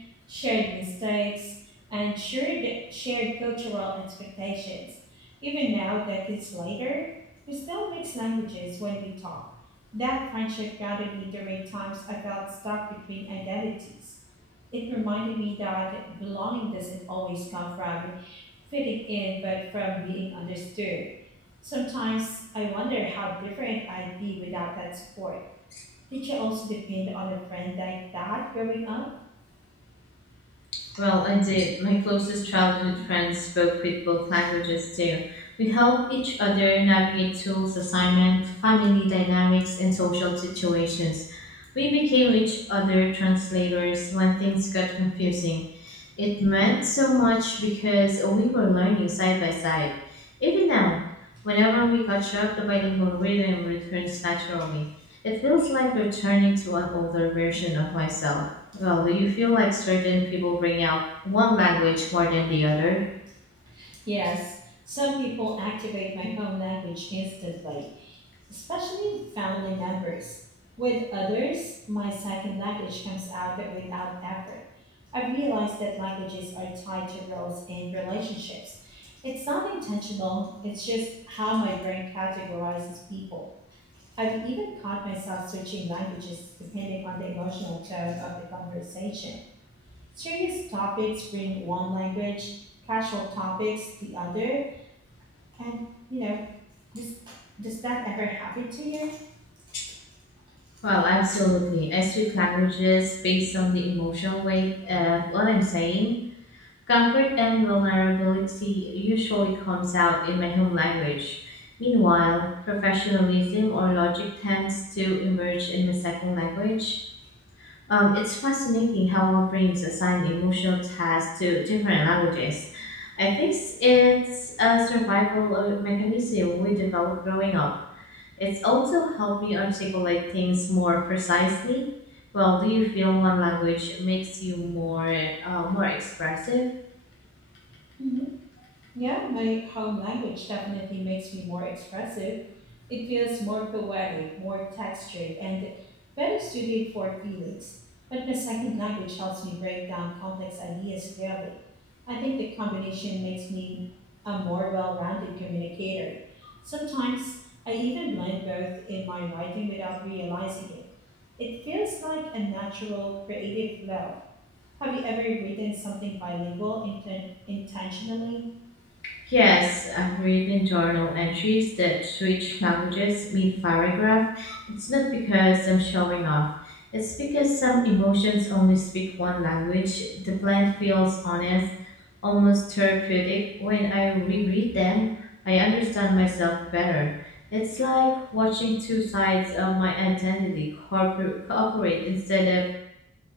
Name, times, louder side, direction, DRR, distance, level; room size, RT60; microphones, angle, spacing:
voice 1, 0.3-1.5 1.9-4.0 4.4-4.8 5.4-7.0 7.5-9.4 9.9-12.8 13.1-13.9 14.7-18.4 18.7-21.0 21.6-22.3 22.5-24.9 25.2-25.4 26.1-29.0 63.8-64.5 64.9-68.2 68.5-70.3 70.8-74.5 75.1-78.6 78.9-79.1 79.4-82.8 83.1-83.4 84.2-86.4 86.7-89.3 90.2-92.5 92.9-94.6 95.6-95.8 96.1-96.4 96.9-99.2 138.0-138.3 138.9-142.3 142.9-145.6 146.2-147.7 148.1-151.5 152.1-153.8 154.2-156.1 156.6-157.3 157.6-160.8 161.4-164.1 164.8-167.2 167.5-168.4, equal, 20° right, -6 dB, 1.0 m, -31 dB
voice 2, 31.0-51.0 51.4-54.8 55.2-58.4 58.7-61.0 61.2-63.0 99.7-99.8 100.8-106.1 106.9-117.0 117.6-124.2 124.6-127.7 128.1-131.8 132.3-136.6 169.3-181.6 182.2-187.1 187.5-192.7, left 1 dB, 55° left, -3 dB, 0.8 m, -24 dB
3.8 x 3.1 x 2.8 m, 0.78 s
head